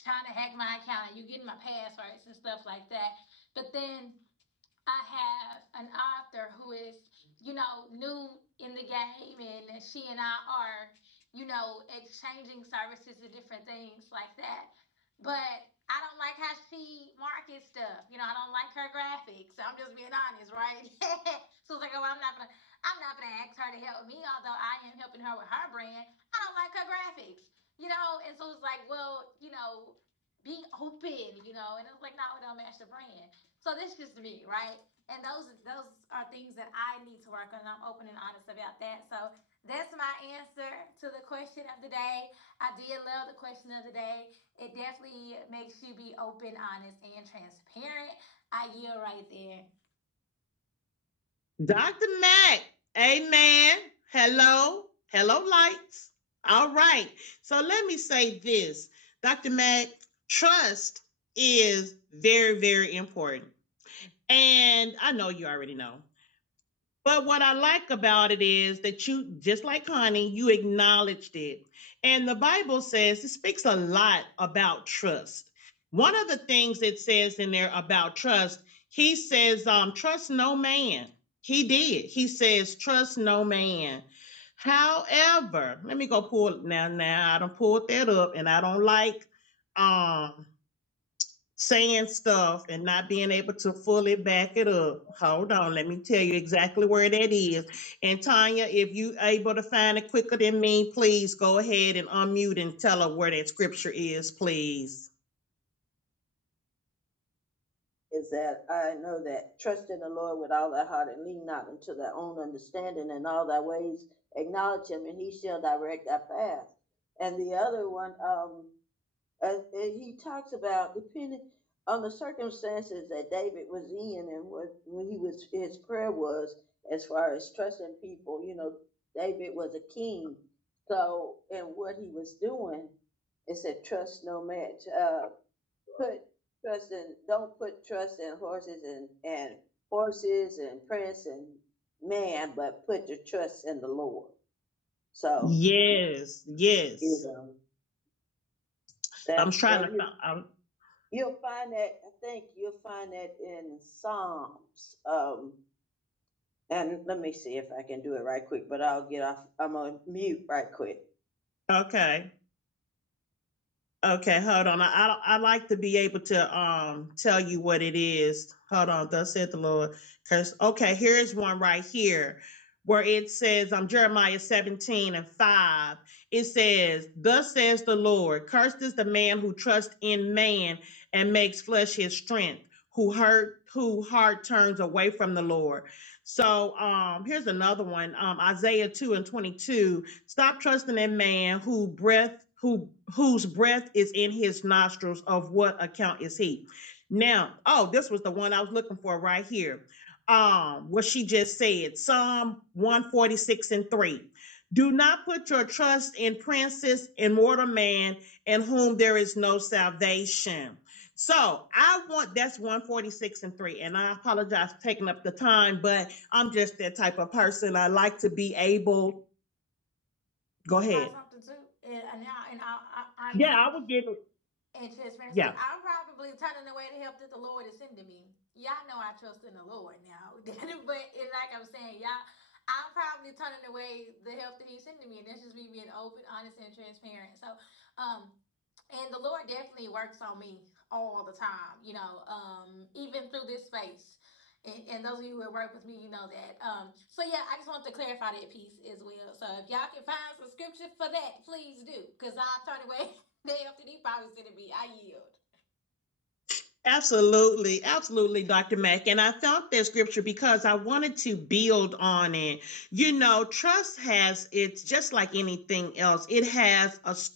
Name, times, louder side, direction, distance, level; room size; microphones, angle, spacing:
voice 1, 0.0-4.1 4.9-14.8 15.2-27.5 27.8-29.9 30.4-34.8 35.1-49.7 220.9-223.7 224.7-238.3 238.9-240.6 240.9-255.3, left 4 dB, 55° left, 1.8 m, -39 dB
voice 2, 51.6-52.6 52.9-54.8 55.1-55.8 56.4-58.8 59.2-59.9 60.3-60.9 61.4-63.4 63.9-66.0 67.0-75.4 75.9-78.6 78.9-81.1 81.4-89.1 89.8-90.3 91.6-104.9 135.9-136.0 145.4-147.0 149.1-150.4 161.7-162.3 164.0-168.4 168.7-169.9 170.3-172.6 172.9-176.0 176.3-182.6 182.9-192.3 192.6-199.8 200.1-208.1 208.5-210.7 211.2-219.1 220.7-221.1 223.3-224.2 225.3-225.5 256.5-267.3, left 4 dB, 35° left, 0.9 m, -25 dB
voice 3, 108.1-114.0 114.3-116.7 117.2-118.7 119.4-121.4 121.9-126.5 126.8-128.7 129.1-130.4 130.9-132.9 133.5-135.3 136.0-136.2 136.6-139.6 139.9-141.6 142.0-144.3 145.1-145.6 147.0-147.5 149.3-150.1 151.1-155.5 156.7-161.0, equal, 5° left, 2.0 m, -34 dB
13.0 x 8.2 x 5.7 m
head